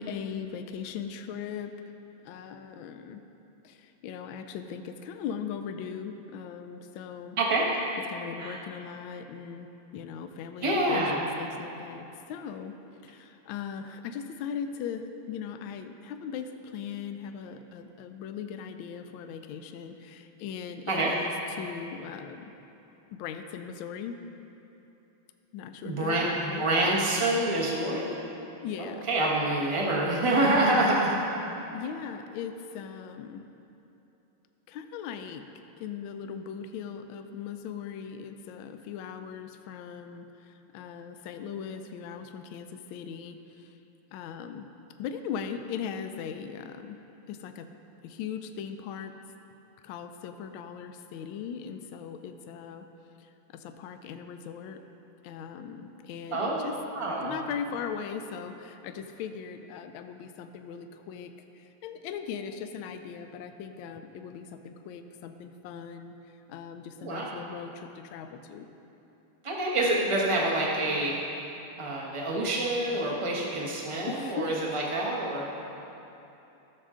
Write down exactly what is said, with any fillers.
a vacation trip. Um, you know, I actually think it's kind of long overdue. Um, so it's kind of been working a lot and, you know, family obligations, things like that. So uh, I just decided to, you know, I have a basic plan, have a, a, a really good idea for a vacation, and it is to um, Branson, Missouri. Not sure if you've heard of Bran it. Branson, Missouri? Yeah. Okay, I've never. Yeah, it's um kind of like in the little boot heel of Missouri. It's a few hours from uh, Saint Louis, a few hours from Kansas City. Um, but anyway, it has a um, it's like a, a huge theme park called Silver Dollar City, and so it's a it's a park and a resort. Um, and just not Oh. very far away, so I just figured uh, that would be something really quick. And, and again, it's just an idea, but I think um, it would be something quick, something fun, um, just a nice little Wow. road trip to travel to. Okay. Is it does it have, like, a, uh, the ocean or a place you can swim, or is it like that, or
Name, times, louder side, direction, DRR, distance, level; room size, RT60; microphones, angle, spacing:
voice 1, 0.0-1.7 2.2-3.2 3.6-7.4 8.1-9.7 9.9-12.8 13.0-22.5 23.1-24.2 25.5-26.7 28.6-29.1 30.9-31.0 31.7-33.4 34.7-35.4 35.8-43.7 44.1-44.7 45.0-47.0 47.3-47.7 48.0-49.1 49.8-52.8 53.2-54.8 55.2-56.7 57.2-66.1 66.5-68.7 74.1-74.5 74.8-74.9, left 7 dB, 75° left, 7 dB, 1.2 m, -39 dB
voice 2, 10.6-11.2 20.9-21.1 25.8-28.1 28.8-31.2 56.3-56.7 56.9-57.3 67.0-67.4 69.4-71.1 71.8-75.5, right 1 dB, 25° right, -3 dB, 0.7 m, -27 dB
13.5 x 6.7 x 3.7 m, 3.0 s
omnidirectional pair, 2.4 m